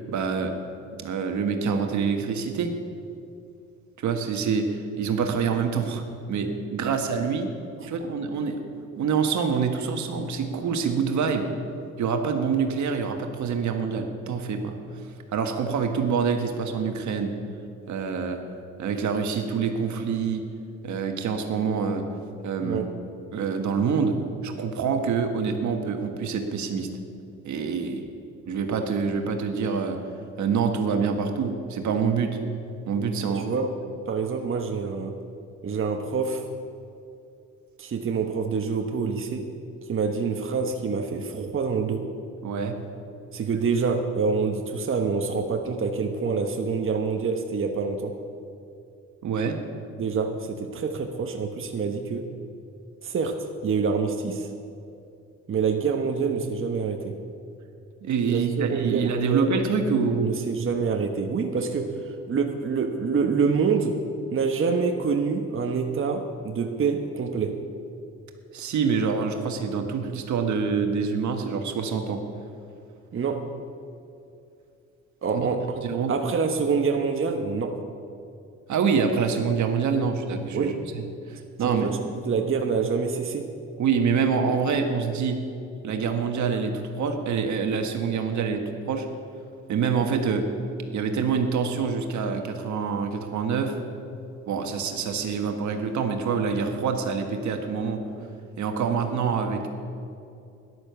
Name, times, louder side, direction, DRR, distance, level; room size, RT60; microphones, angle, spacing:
voice 1, 0.1-0.5 1.0-2.7 4.0-6.0 6.3-7.5 7.9-8.6 9.0-11.5 12.0-14.7 15.3-17.3 17.9-18.4 18.8-20.4 20.8-22.0 22.4-22.8 23.3-24.2 24.4-26.9 27.4-28.0 28.5-30.0 30.4-32.4 32.9-33.5 42.4-42.8 49.2-49.6 58.0-60.4 68.5-72.2 75.3-75.5 75.8-76.1 78.7-81.0 81.3-81.9 83.8-85.4 85.8-89.0 89.7-90.4 90.9-93.7 94.5-98.0 98.6-99.7, right 5 dB, 70° right, 5 dB, 1.6 m, -26 dB
voice 2, 33.3-33.7 34.1-35.2 35.6-36.4 37.8-39.5 39.9-42.1 43.3-48.2 50.0-52.3 53.0-54.5 55.5-57.2 58.3-59.5 60.2-64.0 64.3-67.6 73.1-73.5 75.2-75.8 76.1-77.8 80.5-80.8 81.6-83.5, right 5 dB, 45° right, 4 dB, 1.2 m, -26 dB
13.5 x 11.5 x 6.9 m, 2.6 s
cardioid pair, 90°, 30 cm